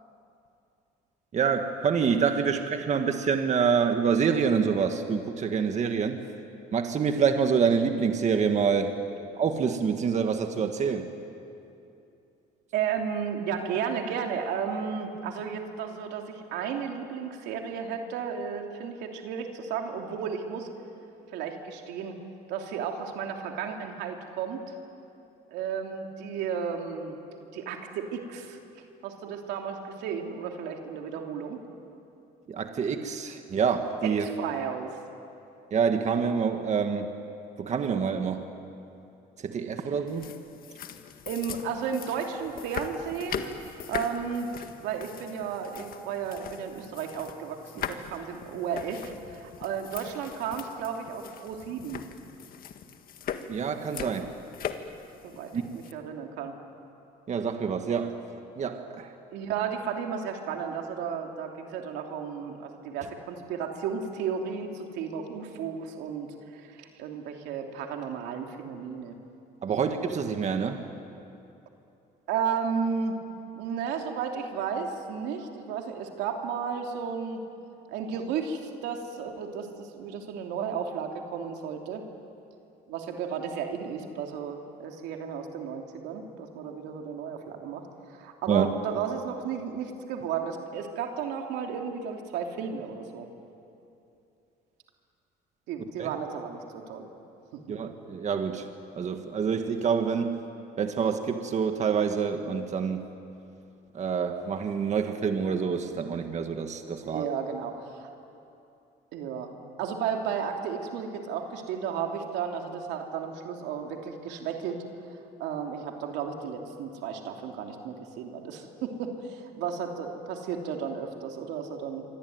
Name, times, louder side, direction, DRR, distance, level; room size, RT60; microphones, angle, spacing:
voice 1, 1.3-6.3 6.7-8.9 9.4-11.1 32.5-34.3 35.7-37.2 37.6-38.5 39.4-40.3 53.5-54.3 55.5-55.6 57.3-58.2 58.6-59.1 69.6-70.9 88.5-88.7 96.0-96.1 97.7-98.7 99.0-100.4 100.8-103.1 103.9-107.3, right 6 dB, 45° right, 6 dB, 1.8 m, -27 dB
voice 2, 12.7-20.7 21.3-22.1 22.5-24.6 25.5-27.2 27.5-28.6 29.0-31.6 34.2-35.0 41.3-43.6 43.9-44.5 44.8-52.0 55.2-56.5 59.3-69.1 72.3-73.2 73.6-77.4 77.9-82.0 82.9-87.8 88.1-93.3 95.7-97.1 107.0-108.1 109.1-109.5 109.8-114.8 115.4-122.0, right 7 dB, 90° right, 3 dB, 3.1 m, -33 dB
sound 1, 40.1-55.9, left 8 dB, 60° left, 1.8 m, -40 dB
25.5 x 24.0 x 9.5 m, 2.7 s
cardioid pair, 110°, 17 cm